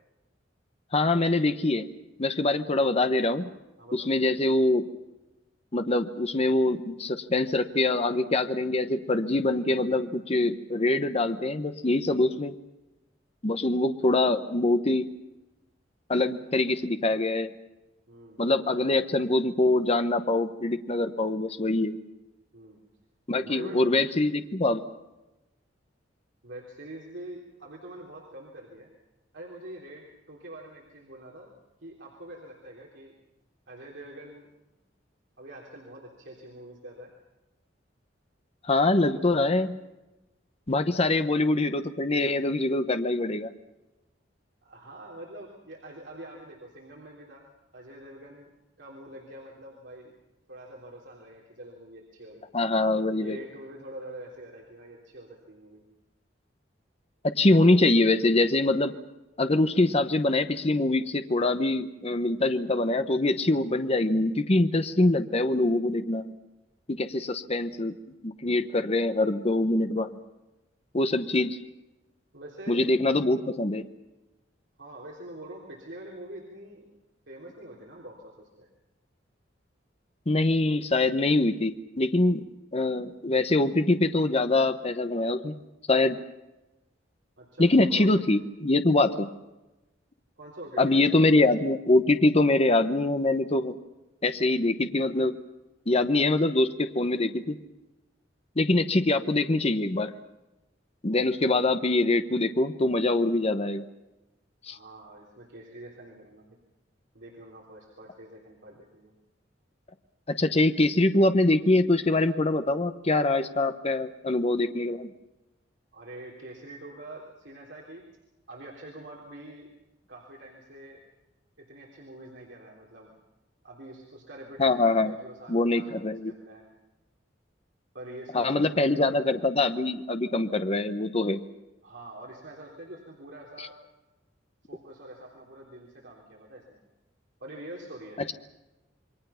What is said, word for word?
हाँ हाँ, मैंने देखी है। मैं उसके बारे में थोड़ा बता दे रहा हूँ। हाँ उसमें बताओ। जैसे वो, मतलब उसमें वो सस्पेंस रख के आगे क्या करेंगे, ऐसे फर्जी बन के मतलब कुछ रेड डालते हैं, बस यही सब है उसमें। बस उनको थोड़ा बहुत ही अलग तरीके से दिखाया गया है। हम्म। मतलब अगले एक्शन को उनको जान ना पाओ, प्रिडिक्ट ना कर पाओ, बस वही है। हम्म। बाकी मैं और वेब सीरीज देखती हो आप? वेब सीरीज भी अभी तो मैंने बहुत कम कर दिया है। अरे मुझे ये रेड टू के बारे में एक चीज बोलना था कि आपको भी ऐसा लगता है क्या कि अजय देवगन अभी आजकल बहुत अच्छी अच्छी मूवीज कर रहा है? हाँ, लग तो रहा है। बाकी सारे बॉलीवुड हीरो तो करने ही हैं, तो किसी को तो करना ही पड़ेगा। हाँ मतलब ये अजय, अभी आप ही देखो सिंघम में भी था अजय देवगन का मुंह लग गया, मतलब भाई थोड़ा सा भरोसा ना रहेगा कि चलो मूवी अच्छी होगी। हाँ हाँ, वही वही। रेड टू भी थोड़ा थोड़ा वैसे हो रहा है कि भाई अच्छी हो सकती है मूवी। अच्छी होनी चाहिए वैसे, जैसे मतलब अगर उसके हिसाब से बनाए, पिछली मूवी से थोड़ा भी मिलता जुलता बनाया तो भी अच्छी वो बन जाएगी मूवी, क्योंकि इंटरेस्टिंग लगता है वो लोगों को देखना कि कैसे सस्पेंस क्रिएट कर रहे हैं हर दो मिनट बाद, वो सब चीज वैसे मुझे देखना तो बहुत पसंद है। हाँ वैसे मैं बोल रहा हूँ पिछली वाली मूवी इतनी फेमस नहीं होती ना बॉक्स ऑफिस पे। नहीं, शायद नहीं हुई थी, लेकिन अ, वैसे ओटीटी पे तो ज्यादा पैसा कमाया उसने शायद। अच्छा लेकिन कौन सा अच्छी तो थी, ये तो बात है। कौन सा अब ओटीटी पे ये तो था? मेरे याद नहीं है, ओटीटी तो मेरे याद नहीं है, मैंने तो ऐसे ही देखी थी, मतलब याद नहीं है, मतलब दोस्त के फोन में देखी थी। लेकिन अच्छी थी, आपको देखनी चाहिए एक बार। देन उसके बाद आप ये रेट टू देखो तो मजा और भी ज्यादा आएगा। हाँ इसमें केसरी जैसा नहीं करूंगा फिर, देख लूंगा फर्स्ट पार्ट फिर सेकंड पार्ट देख लूंगा। अच्छा अच्छा, ये केसरी टू आपने देखी है तो इसके बारे में थोड़ा बताओ, आप क्या रहा इसका आपका अनुभव देखने के बाद? अरे केसरी टू का सीन ऐसा है कि अभी अक्षय कुमार भी काफी टाइम से इतनी अच्छी मूवीज नहीं कर रहा है, मतलब अभी उस, उसका हाँ रेपुटेशन हाँ बन हाँ, गया कि वो सालों वो नहीं पुरानी कर मूवीज रहे। करता है। पर ये हाँ साल मतलब पहले ज्यादा करता था, अभी अभी कम कर रहे हैं, वो तो है। हाँ और इसमें ऐसा लगता है कि उसने पूरा ऐसा फोकस और ऐसा अपना पूरा दिल से काम किया हुआ था इसमें, और ये रियल स्टोरी है। अच्छा,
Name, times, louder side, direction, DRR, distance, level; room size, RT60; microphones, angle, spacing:
voice 1, 0.9-1.8 2.2-3.5 3.9-4.8 5.7-12.5 13.4-15.1 16.1-17.5 18.4-22.0 23.3-24.8 38.6-39.8 40.7-43.5 52.5-53.4 57.2-58.9 59.4-66.3 66.9-67.9 68.2-70.2 70.9-71.6 72.7-73.8 80.3-82.4 82.7-85.6 85.9-86.2 87.6-89.3 90.8-93.7 94.2-95.4 95.9-97.6 98.6-100.1 101.0-103.8 104.7-104.8 110.3-115.1 124.6-125.1 125.5-126.3 128.3-131.4, left 2 dB, 35° left, 9 dB, 1.0 m, -24 dB
voice 2, 3.8-4.1 18.1-18.4 22.5-22.8 23.4-23.8 26.4-28.9 29.3-31.5 31.8-33.2 33.7-34.5 35.4-37.1 41.0-41.2 44.6-47.5 47.7-48.5 48.8-50.1 50.5-52.4 53.2-55.8 68.4-68.7 71.3-71.4 72.3-72.8 74.8-76.9 77.3-78.7 87.4-88.1 90.4-91.5 104.7-106.6 107.1-109.1 115.9-118.1 118.5-119.7 120.1-121.0 121.6-123.2 123.6-126.6 127.9-129.4 131.8-133.8 134.7-136.8 137.4-138.3, right 1 dB, 70° right, -2 dB, 3.5 m, -45 dB
28.0 x 22.5 x 5.7 m, 1.0 s
head